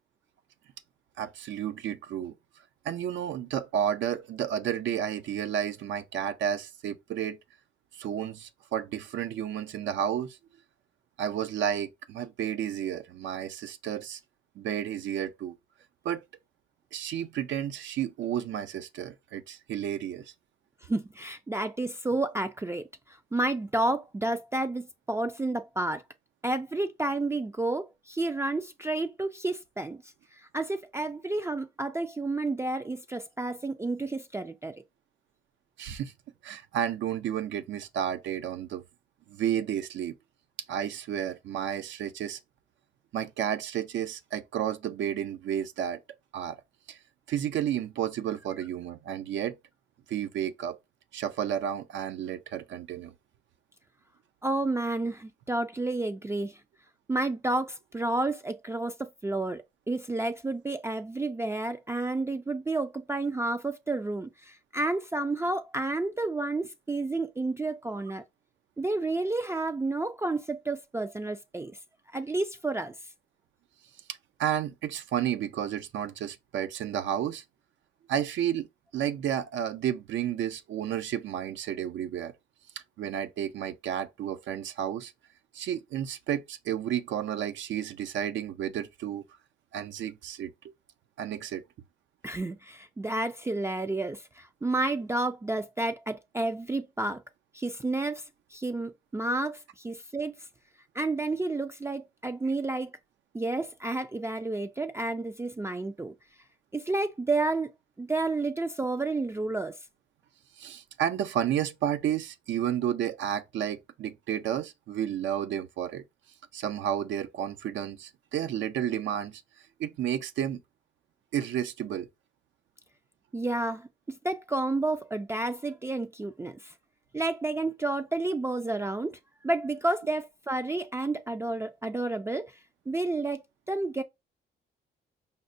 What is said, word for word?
Absolutely true. And you know, the order the other day I realized my cat has separate zones for different humans in the house. I was like, my bed is here, my sister's bed is here too. But she pretends she owes my sister. It's hilarious. That is so accurate. My dog does that with spots in the park. Every time we go, he runs straight to his bench, as if every hum- other human there is trespassing into his territory. And don't even get me started on the way they sleep. I swear, my stretches, my cat stretches across the bed in ways that are physically impossible for a human, and yet we wake up, shuffle around, and let her continue. Oh man, totally agree. My dog sprawls across the floor. His legs would be everywhere and it would be occupying half of the room. And somehow I am the one squeezing into a corner. They really have no concept of personal space, at least for us. And it's funny because it's not just pets in the house. I feel like they are, uh, they bring this ownership mindset everywhere. When I take my cat to a friend's house, she inspects every corner like she is deciding whether to annex it. Annex it. That's hilarious. My dog does that at every park. He sniffs, he marks, he sits, and then he looks like at me like, "Yes, I have evaluated, and this is mine too." It's like they are they are little sovereign rulers. And the funniest part is, even though they act like dictators, we love them for it. Somehow, their confidence, their little demands, it makes them irresistible. Yeah, it's that combo of audacity and cuteness. Like they can totally boss around, but because they're furry and ador- adorable, we let them get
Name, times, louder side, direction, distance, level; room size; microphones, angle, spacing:
voice 1, 1.2-2.3 2.8-7.4 7.9-10.4 11.2-14.2 14.6-15.5 16.0-16.2 16.9-20.3 35.8-36.1 36.4-38.8 39.3-40.1 40.7-42.4 43.1-46.0 46.3-46.6 46.9-47.0 47.3-49.5 50.1-50.8 51.1-53.1 74.4-77.4 78.1-78.7 78.9-82.3 83.0-85.1 85.5-89.2 89.7-90.7 91.2-91.6 110.6-116.0 116.5-119.4 119.8-120.6 121.3-122.1, right 10 dB, 70° right, 0.5 m, -31 dB
voice 2, 20.8-26.0 26.4-30.0 30.3-34.8 54.4-56.6 57.1-68.2 68.8-71.7 72.1-73.0 92.2-97.2 97.5-98.3 98.5-100.5 100.9-102.9 103.3-106.1 106.7-107.7 108.0-109.8 123.3-126.7 127.1-129.2 129.4-132.5 132.9-134.0, right 2 dB, 15° right, 0.3 m, -30 dB
5.3 x 2.0 x 2.5 m
cardioid pair, 90°, 20 cm